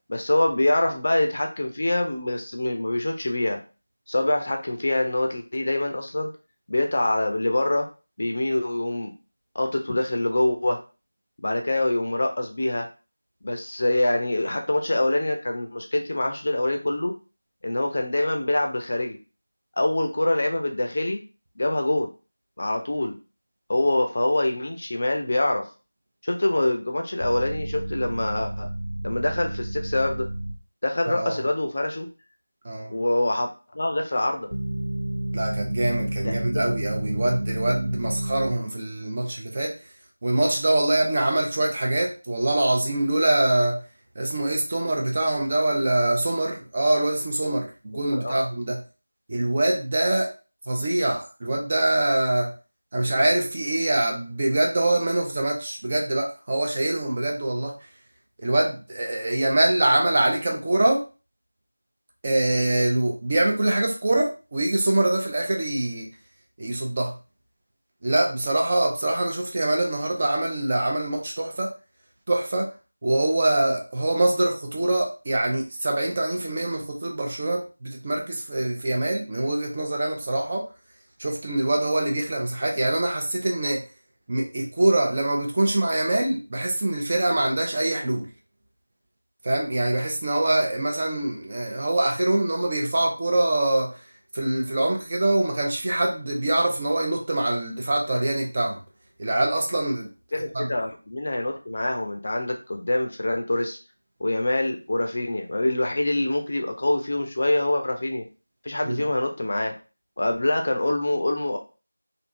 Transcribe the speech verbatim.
بس هو بيعرف بقى يتحكم فيها، بس م- ما بيشوطش بيها. بس هو بيعرف يتحكم فيها، ان هو تلاقيه دايما اصلا بيقطع على اللي بره بيمينه ويقوم قاطط وداخل لجوه، بعد كده يقوم مرقص بيها. بس يعني حتى الماتش الاولاني كان مشكلتي معاه الشوط الاولاني كله، ان هو كان دايما بيلعب بالخارجي. اول كرة لعبها بالداخلي جابها جون على طول. هو فهو يمين شمال بيعرف. شفت الم- الماتش الاولاني، شفت لما لما دخل في السكس يارد، دخل رقص اه. الواد وفرشه اه. وحطها جت في العارضة. لا كان جامد، كان جامد ضحك. قوي قوي. الواد الواد مسخرهم في الماتش اللي فات. والماتش ده والله يا ابني عمل شوية حاجات والله العظيم. لولا اسمه ايه ستومر بتاعهم ده ولا سومر، اه الواد اسمه سومر الجون اه. بتاعهم ده. الواد ده فظيع الواد ده. انا مش عارف فيه ايه بجد. هو مان اوف ذا ماتش بجد بقى، هو شايلهم بجد والله. الواد آه، يامال عمل عليه كام كورة. آه، لو- بيعمل كل حاجة في كورة ويجي سومر ده في الآخر ي- يصدها. لا بصراحة بصراحة أنا شفت يامال النهاردة عمل عمل ماتش تحفة تحفة. وهو هو مصدر الخطورة، يعني سبعين ثمانين في المية من خطورة برشلونة بتتمركز في, في يامال من وجهة نظري أنا بصراحة. شفت إن الواد هو اللي بيخلق مساحات. يعني أنا حسيت إن م- الكورة لما بتكونش مع يامال بحس إن الفرقة ما عندهاش أي حلول. فاهم يعني؟ بحس ان هو مثلا آه، هو اخرهم ان هم بيرفعوا الكوره في ال- في العمق كده، وما كانش في حد بيعرف ان هو ينط مع الدفاع الطلياني بتاعهم. العيال اصلا. كده كده مين هينط معاهم؟ انت عندك قدام فران توريس ويامال ورافينيا، الوحيد اللي ممكن يبقى قوي فيهم شوية هو رافينيا. مفيش حد فيهم هينط معاه. وقبلها كان اولمو اولمو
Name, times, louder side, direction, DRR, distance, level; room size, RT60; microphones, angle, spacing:
voice 1, 0.1-3.6 4.1-6.3 6.7-7.9 8.2-9.1 9.5-10.8 11.4-12.9 13.4-17.2 17.6-19.2 19.8-21.2 21.6-22.1 22.6-23.2 23.7-25.7 26.2-28.7 29.0-30.3 30.8-32.1 32.9-34.5 36.2-36.7 48.1-48.4 100.3-103.8 104.2-108.3 108.6-109.7 110.2-111.6, left 1 dB, 40° left, 4 dB, 0.5 m, -25 dB
sound 1, 27.2-30.6 34.5-38.5, right 1 dB, 85° right, 0.7 m, -30 dB
voice 2, 31.1-31.4 32.6-33.0 35.3-39.7 40.2-43.8 44.2-48.8 49.3-50.3 50.7-52.5 52.9-57.7 58.4-61.0 62.2-66.1 66.6-67.1 68.0-71.7 72.3-72.7 73.0-80.6 81.2-83.8 84.3-88.3 89.4-93.9 94.3-98.8 99.2-100.1 100.5-100.7 108.9-109.0, right 1 dB, 25° right, 0 dB, 0.6 m, -24 dB
3.5 x 2.6 x 2.6 m, 0.32 s
figure-of-eight pair, 170°, 0 cm